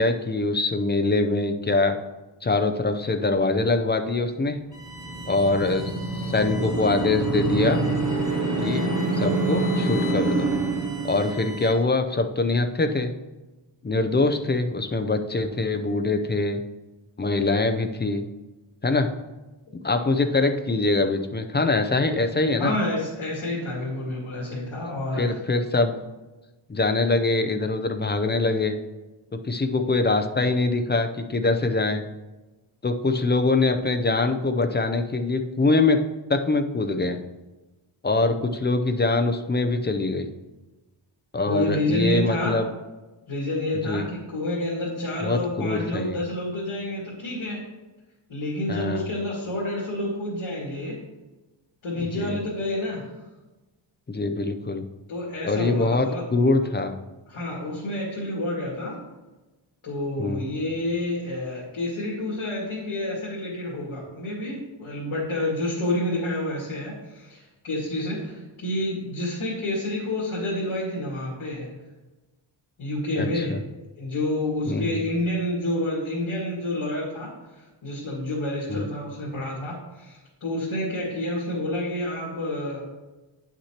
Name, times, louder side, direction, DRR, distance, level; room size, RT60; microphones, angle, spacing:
voice 1, 0.0-2.0 2.4-4.6 5.3-7.8 8.6-8.9 9.1-10.5 11.0-13.1 13.8-16.6 17.2-18.2 18.8-19.1 19.8-22.7 25.2-26.0 26.7-28.7 29.4-32.0 32.8-36.0 36.3-37.2 38.0-40.3 41.3-42.7 43.8-44.1 45.2-46.2 48.7-49.1 52.0-52.4 54.1-54.8 55.4-57.0 60.2-60.4 73.2-73.6 74.7-75.0 78.7-78.9, left 3 dB, 20° left, 7 dB, 0.5 m, -23 dB
Bowed string instrument, 4.7-12.0, left 3 dB, 35° left, 1.3 m, -42 dB
sound 1, 4.7-11.7, right 2 dB, 35° right, 0.7 m, -26 dB
voice 2, 22.6-25.4 41.4-42.6 43.3-47.6 48.3-51.0 51.8-53.1 55.1-56.2 57.3-59.0 59.8-71.7 72.8-73.6 74.0-82.8, left 1 dB, 85° left, -7 dB, 2.1 m, -29 dB
9.5 x 5.9 x 2.9 m, 1.1 s
wide cardioid pair, 115°, 49 cm